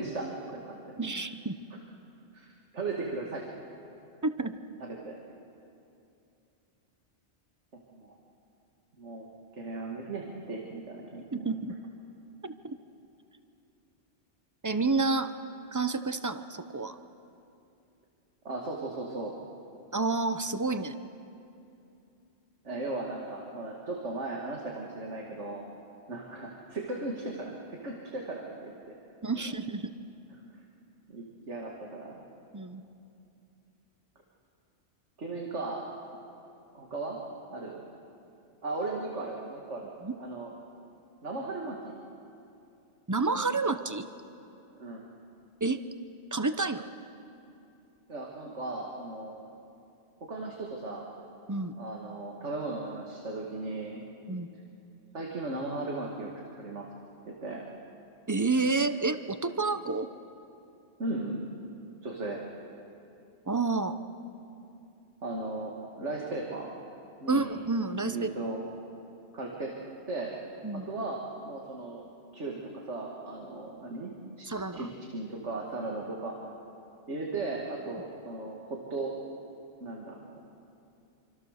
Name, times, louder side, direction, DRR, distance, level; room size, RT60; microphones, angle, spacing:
voice 1, 0.0-0.8 2.3-3.4 4.8-5.2 7.9-8.2 9.0-9.3 9.5-11.5 18.4-19.3 22.6-25.6 26.1-29.0 29.4-29.5 31.1-32.2 35.2-35.9 36.7-37.2 37.5-37.8 38.6-39.9 40.2-40.5 41.2-41.9 44.8-45.0 48.1-49.3 50.2-51.0 51.8-54.0 55.1-56.3 56.6-56.9 57.3-57.6 61.0-61.4 62.0-62.4 65.2-66.7 67.2-67.5 68.0-68.6 69.3-70.3 70.7-72.1 72.3-76.4 77.1-79.2 79.8-80.4, right 2 dB, 85° right, -1 dB, 2.4 m, -37 dB
voice 2, 1.0-1.5 4.2-4.5 11.3-11.7 12.4-12.8 14.6-15.3 15.7-17.0 19.9-21.0 29.2-29.8 32.5-32.8 40.0-40.1 43.1-44.0 45.6-45.8 46.3-46.9 51.5-51.7 54.3-54.5 58.3-60.1 63.5-64.0 67.3-68.3 70.6-70.9 74.5-74.9, right 3 dB, 20° right, 10 dB, 0.8 m, -29 dB
26.5 x 26.0 x 6.7 m, 2.7 s
omnidirectional pair, 1.2 m